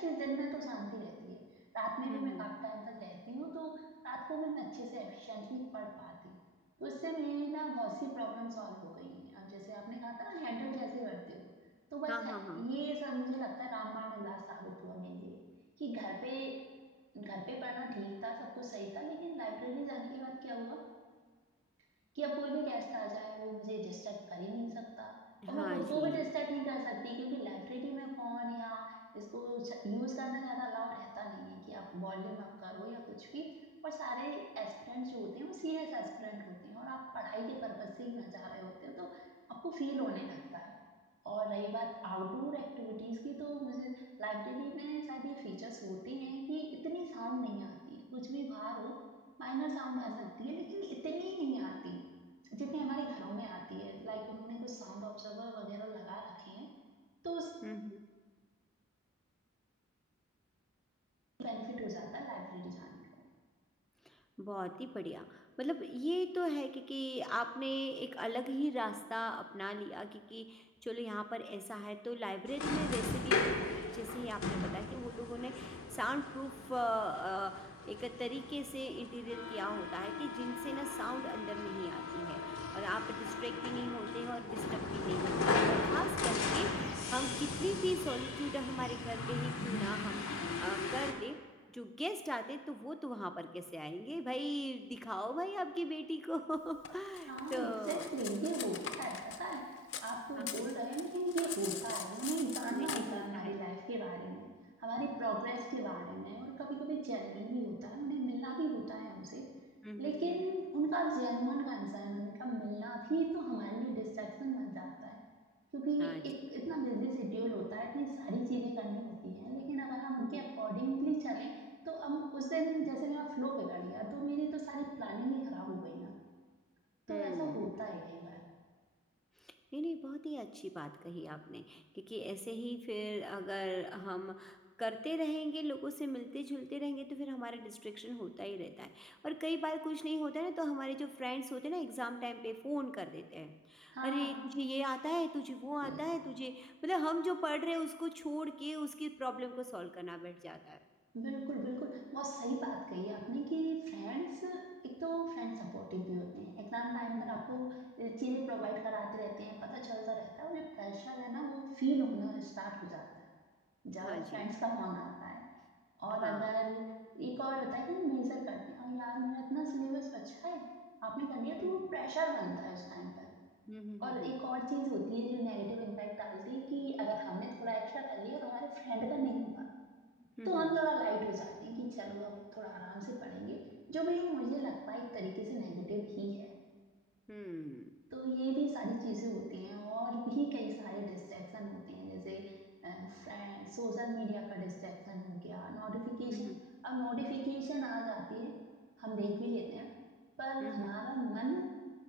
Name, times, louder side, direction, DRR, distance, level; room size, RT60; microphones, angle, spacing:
voice 1, 0.0-1.4 1.7-3.7 4.0-6.4 6.8-11.4 11.9-15.4 15.8-16.5 17.1-20.8 22.1-25.1 25.5-33.4 33.8-39.3 39.6-40.7 41.2-48.9 49.4-52.0 52.5-56.7 57.2-57.5 61.4-63.1 97.2-99.6 100.0-104.5 104.8-109.4 110.0-115.2 115.7-121.5 121.8-126.1 127.1-128.4 143.9-144.4 145.8-146.0 151.1-154.6 154.9-163.2 163.8-165.4 166.0-166.8 167.1-170.7 171.0-173.3 174.0-179.6 180.4-183.6 183.9-186.5 188.1-196.5 196.8-198.5 199.0-199.9 200.4-201.6, right 2 dB, 75° right, -1 dB, 0.9 m, -39 dB
voice 2, 2.1-2.5 12.1-12.6 25.4-26.3 50.1-50.3 57.6-58.0 64.1-91.4 91.7-98.1 100.4-100.7 102.7-103.6 109.8-110.4 116.0-116.2 116.6-116.7 120.2-120.5 127.1-127.7 129.4-150.8 157.2-157.5 164.0-164.5 166.1-166.5 171.6-171.7 173.7-174.3 180.4-180.7 187.3-187.9 196.3-196.6 200.6-200.9, equal, ahead, 7 dB, 0.3 m, -40 dB
sound 1, 72.5-91.1, left 3 dB, 90° left, 0.8 m, -37 dB
Cutlery silverware, 96.8-100.1 100.4-103.0, left 9 dB, 55° left, 0.5 m, -43 dB
9.1 x 5.0 x 5.9 m, 1.5 s
head